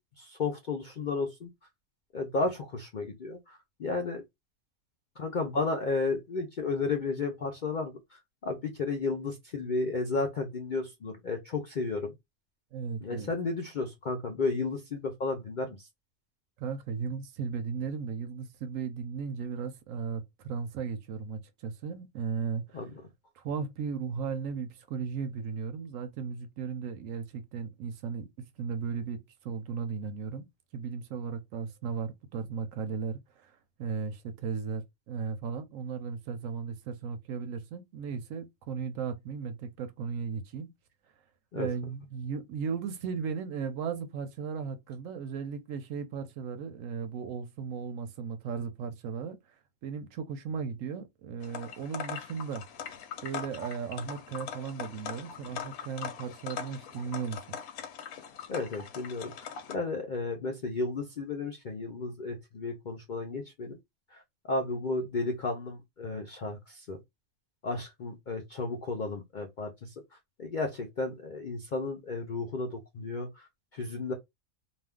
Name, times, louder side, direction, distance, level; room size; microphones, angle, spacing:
voice 1, 0.2-1.5 2.1-4.2 5.2-12.1 13.0-15.9 22.7-22.9 41.5-41.7 58.5-63.8 64.1-64.2 64.5-67.0 67.6-74.1, left 3 dB, 60° left, 0.5 m, -33 dB
voice 2, 12.7-13.3 16.6-22.8 23.4-30.5 30.7-33.5 33.8-40.7 41.5-49.4 49.8-52.6 53.2-57.6, right 6 dB, 75° right, 0.9 m, -36 dB
sound 1, 51.4-59.8, left 7 dB, 85° left, 1.0 m, -41 dB
2.5 x 2.3 x 3.4 m
omnidirectional pair, 1.5 m